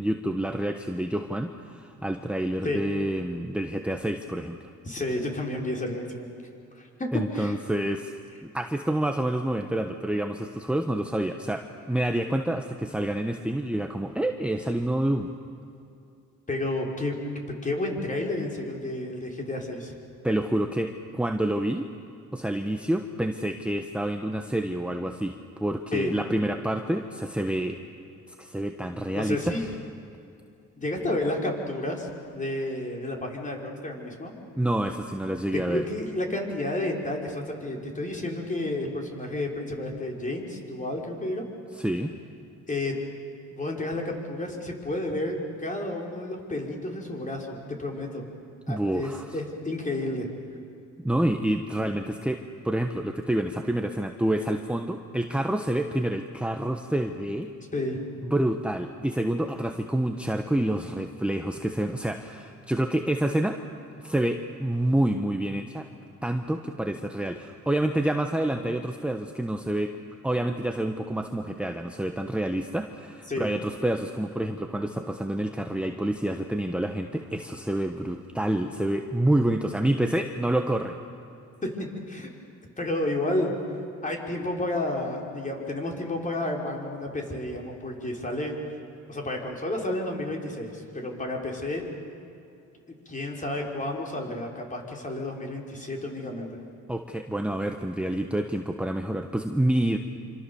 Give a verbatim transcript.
YouTube la reacción de Johan al tráiler sí. de, del G T A seis, por ejemplo. Sí, yo también vi esa reacción. Entonces, así es como más o menos me voy enterando, pero digamos, estos juegos no los sabía. O sea, me daría cuenta hasta que salgan en Steam y yo diga como, eh, eh salió un nuevo Doom. Pero qué, qué buen tráiler, en serio, de, de G T A seis. Te lo juro que cuando lo vi, o sea, al inicio, pensé que estaba viendo una serie o algo así, porque ¿qué? La primera parte, o sea, se ve, es que se ve tan realista. O sea, sí. ¿Llegaste a ver las capturas de, de la página de Rockstar misma? No, esas sí no las llegué a ver. La cantidad de detalles, o sea, te, te estoy diciendo que el personaje principal este James Duval, creo que era. Sí. Eh, vos entras a las capturas y se puede ver cada uno de los pelitos de su brazo, te prometo. Es, es increíble. No, y, y realmente es que, por ejemplo, lo que te digo en esa primera escena, tú ves al fondo, el carro se ve, primero, el carro se ve sí. brutal, y segundo, atrás hay como un charco y los reflejos que se ven, o sea, yo creo que esa escena se ve muy, muy bien hecha, tanto que parece real. Obviamente ya más adelante hay otros pedazos que no se ve, obviamente ya se ve un poco más como G T A, ya no se ve tan realista, sí. pero hay otros pedazos como por ejemplo cuando está pasando en el carro y hay policías deteniendo a la gente, eso se ve brutal, se ve muy bonito, o sea, mi P C no lo corre. Pero igual hay tiempo para, digamos, tenemos tiempo para armar una P C, digamos, porque sale, o sea, para consola sale en dos mil veintiséis, pero para P C, quién sabe cuándo saldrá, capaz que sale en dos mil veintisiete únicamente. Ok, bueno, a ver, tendría algo de tiempo para mejorar. Pues mi,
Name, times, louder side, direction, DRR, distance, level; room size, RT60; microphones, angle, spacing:
voice 1, 0.0-4.6 7.1-8.1 8.4-15.3 20.2-21.9 22.3-27.8 28.4-29.6 34.6-35.8 41.7-42.1 48.7-49.4 51.0-57.5 58.2-63.6 64.0-65.9 66.2-69.9 70.2-81.0 96.9-100.0, right 1 dB, 5° right, 5 dB, 1.2 m, -28 dB
voice 2, 4.8-6.3 6.7-7.6 16.5-17.1 17.6-19.9 25.9-26.1 29.1-29.7 30.8-34.3 35.5-41.4 42.7-43.0 43.5-48.2 48.7-50.3 57.7-58.0 73.3-73.5 81.6-81.7 82.1-82.3 82.8-83.5 84.0-88.8 89.1-91.8 93.0-96.6, left 1 dB, 25° left, 0 dB, 5.0 m, -31 dB
26.5 x 26.0 x 7.2 m, 2.6 s
cardioid pair, 90°, 30 cm